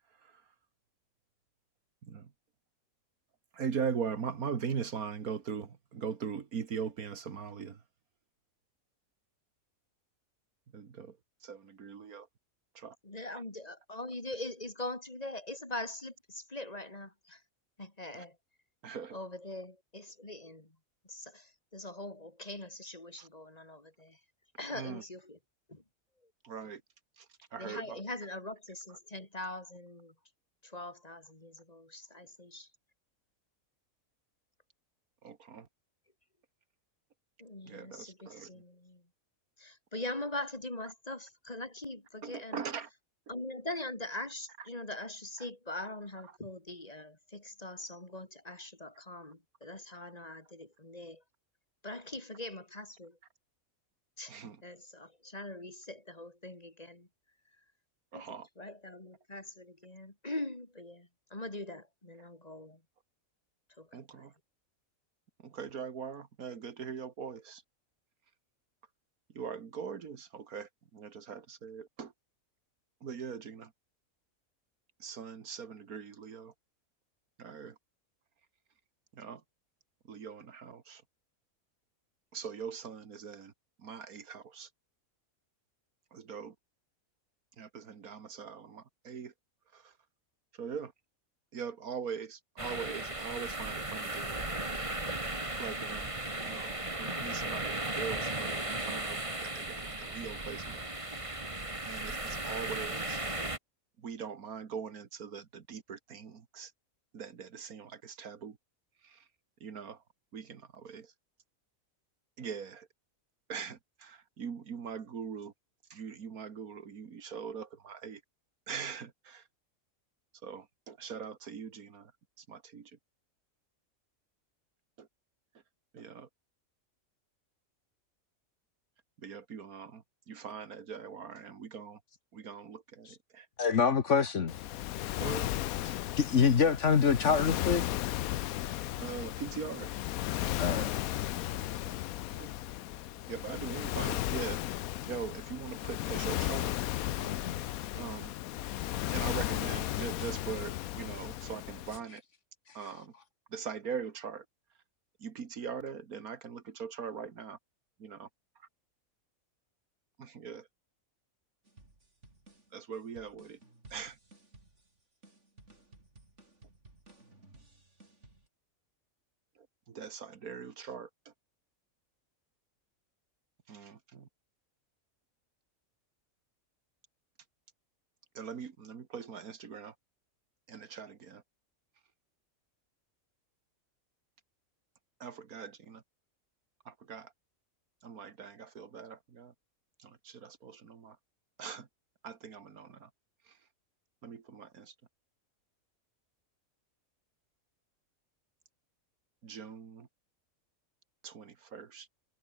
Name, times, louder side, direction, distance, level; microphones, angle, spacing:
voice 1, 3.5-7.8 10.7-12.3 12.7-13.0 13.3-13.4 18.1-18.3 18.8-19.2 23.2-23.3 24.7-25.0 26.4-26.8 27.2-27.3 27.5-28.0 35.2-35.7 37.6-38.6 42.2-42.9 44.6-44.7 45.4-45.5 46.2-46.4 54.3-54.6 58.1-58.5 63.9-64.3 65.4-67.6 69.3-72.1 73.0-73.7 75.0-76.5 77.4-77.8 79.1-79.4 80.1-81.0 82.3-83.5 83.8-84.7 86.1-86.6 87.6-89.3 89.7-89.9 90.5-90.9 91.5-94.4 95.5-96.1 96.4-100.8 101.8-103.2 104.0-106.7 107.1-108.6 109.0-109.3 109.6-110.0 110.3-111.1 112.4-112.9 113.5-115.5 115.9-118.2 118.7-119.5 120.4-122.1 122.4-122.9 125.0-125.1 125.9-126.3 129.2-132.0 132.3-133.5 135.2-135.5 138.7-139.9 140.4-140.5 141.8-142.0 142.3-142.5 143.3-146.7 147.9-148.3 149.1-152.2 152.7-153.1 153.5-154.5 155.2-157.6 158.0-158.3 158.6-158.7 160.2-160.7 162.7-163.6 163.9-164.2 169.9-171.3 173.7-174.3 178.3-180.0 180.7-181.4 185.2-186.0 186.9-187.3 188.0-189.5 190.0-191.2 191.6-191.9 192.2-193.1 193.4-193.6 194.2-194.9 199.4-200.1 201.2-202.1, right 6 dB, 80° right, 2.0 m, -41 dB
voice 2, 13.0-17.4 17.8-18.3 19.1-20.7 21.1-24.2 24.6-25.4 25.7-25.8 27.6-30.1 30.6-32.7 37.4-39.0 39.6-42.6 43.3-51.2 51.8-53.2 54.2-54.4 54.6-57.1 58.1-58.3 58.6-62.8 63.8-64.2, left 1 dB, 25° left, 3.5 m, -42 dB
sound 1, 92.6-103.6, right 2 dB, 20° right, 2.8 m, -36 dB
voice 3, 133.6-134.5 136.2-137.8 140.6-140.9 147.2-147.6, left 6 dB, 55° left, 1.5 m, -26 dB
Waves surf, 134.5-152.0, left 14 dB, 80° left, 1.1 m, -35 dB
sound 2, 161.7-168.5, right 2 dB, 55° right, 5.3 m, -58 dB
omnidirectional pair, 1.5 m